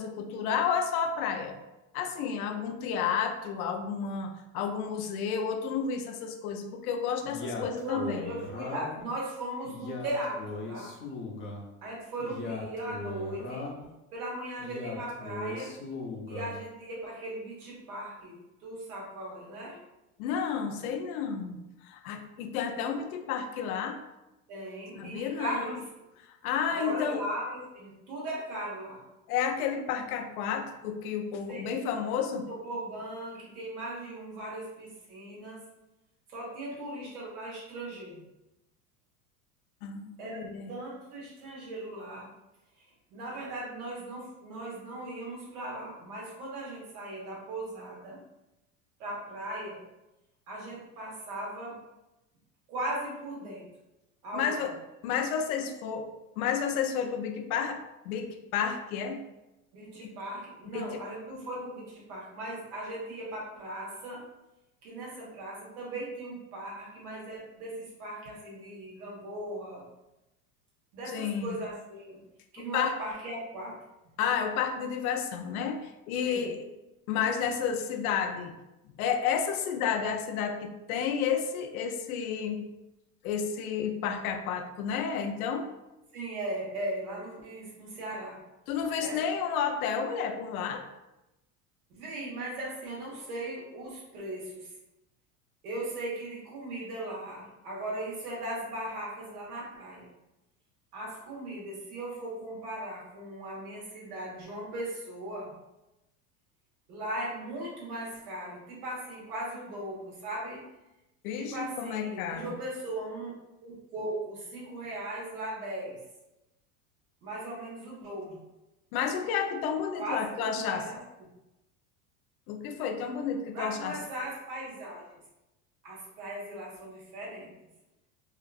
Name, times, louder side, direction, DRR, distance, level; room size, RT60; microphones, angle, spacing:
voice 1, 0.0-1.6 1.9-8.2 20.2-21.6 21.8-24.0 25.0-25.7 26.4-27.2 29.3-32.5 39.8-40.1 40.4-40.7 54.3-54.7 55.0-56.1 56.4-59.2 60.0-60.1 60.7-61.0 71.1-71.6 72.6-72.9 74.2-76.6 77.1-78.6 79.0-82.6 83.2-85.7 88.7-90.8 111.2-112.5 118.9-120.8 122.5-124.0, left 7 dB, 75° left, 6 dB, 0.5 m, -31 dB
Male speech man speaking, 7.2-9.1 9.6-11.6 12.2-13.9 14.6-16.6, left 2 dB, 30° left, 0.5 m, -38 dB
voice 2, 7.8-10.9 11.8-13.6 14.1-15.8 16.3-19.8 24.5-25.8 26.7-29.0 31.5-31.9 32.3-35.6 36.3-38.2 40.2-42.3 42.8-42.9 43.1-48.2 49.0-49.8 50.5-51.8 52.7-53.7 54.2-54.7 55.5-55.7 59.7-64.3 64.8-69.9 70.9-72.2 72.5-73.8 76.2-76.5 86.1-88.4 89.0-89.4 91.9-94.7 95.6-100.1 100.9-105.5 106.9-110.6 111.4-116.0 117.2-118.5 120.0-121.0 123.5-125.0 125.8-127.5, right 1 dB, 80° right, -4 dB, 1.2 m, -38 dB
2.8 x 2.4 x 2.3 m, 0.94 s
hypercardioid pair, 95°, 44 cm